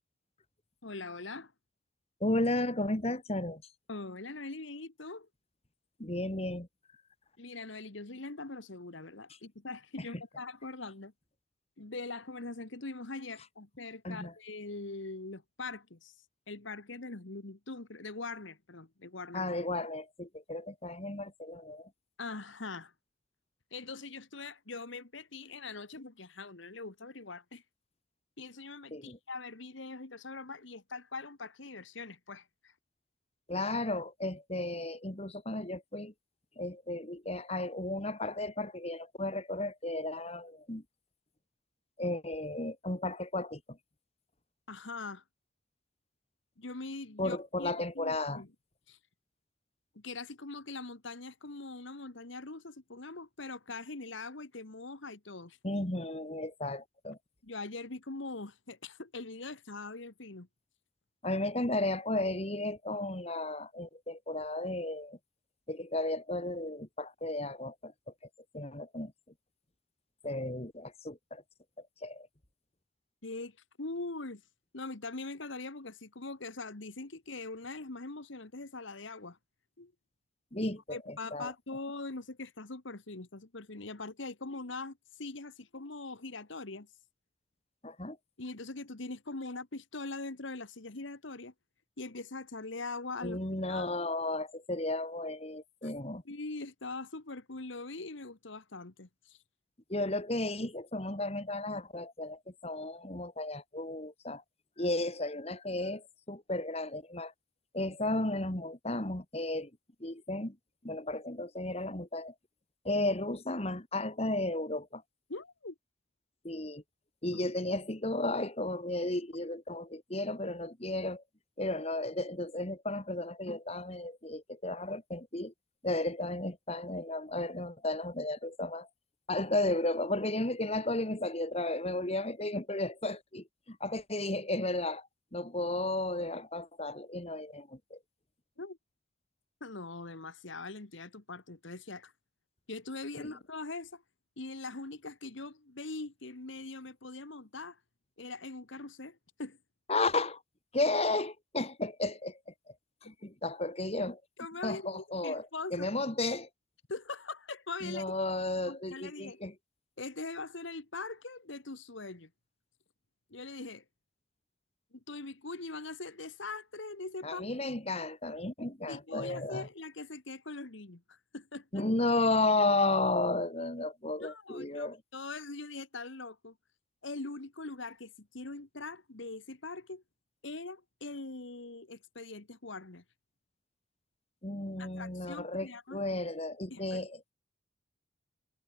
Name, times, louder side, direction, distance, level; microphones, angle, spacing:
voice 1, 0.8-1.5 3.9-5.3 7.4-11.1 11.8-16.1 16.5-19.5 22.2-22.9 23.7-27.6 28.4-32.7 44.7-45.2 46.6-48.5 48.9-49.0 49.9-55.6 57.4-60.5 73.2-74.4 74.7-79.4 79.8-79.9 80.6-86.9 88.4-91.5 92.0-93.4 93.7-93.9 95.8-95.9 96.2-99.4 115.3-115.7 117.3-117.4 138.6-138.8 139.6-142.1 142.7-144.0 144.4-147.8 148.2-149.6 154.4-155.9 156.9-158.2 158.7-159.4 160.0-162.3 163.3-163.8 164.9-167.5 168.9-171.8 174.1-176.6 177.0-180.0 180.4-183.0 184.8-186.0 186.7-187.0, left 3 dB, 75° left, 1.6 m, -42 dB
voice 2, 2.2-3.6 6.0-6.7 14.0-14.3 19.3-21.9 28.9-29.2 33.5-36.1 36.6-40.8 42.0-43.8 47.2-48.4 55.6-57.2 61.2-65.2 65.7-68.1 68.5-69.1 70.2-71.4 72.0-72.3 80.5-81.5 87.8-88.2 93.2-96.2 99.9-104.4 104.8-107.3 107.7-109.7 110.0-110.6 110.8-112.3 112.8-115.0 116.4-116.8 117.2-121.2 121.6-125.5 125.8-128.9 129.3-138.0 149.9-150.4 150.7-152.7 153.0-154.2 154.6-156.5 157.8-159.5 167.2-169.7 171.7-175.0 184.4-187.2, left 2 dB, 30° left, 2.0 m, -34 dB
head